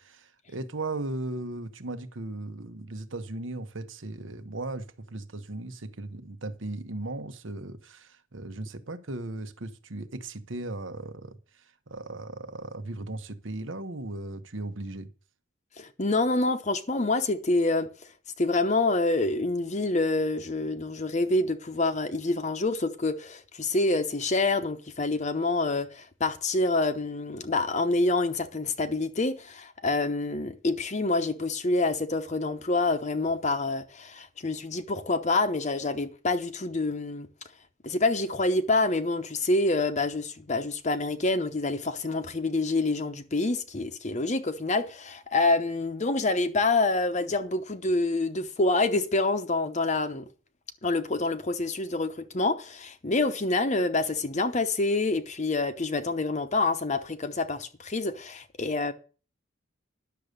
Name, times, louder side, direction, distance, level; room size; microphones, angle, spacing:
voice 1, 0.0-15.1, right 2 dB, 70° right, 1.2 m, -37 dB
voice 2, 15.8-17.9 18.4-37.3 37.8-50.3 50.8-58.9, left 2 dB, 35° left, 0.8 m, -27 dB
10.5 x 6.8 x 6.6 m
head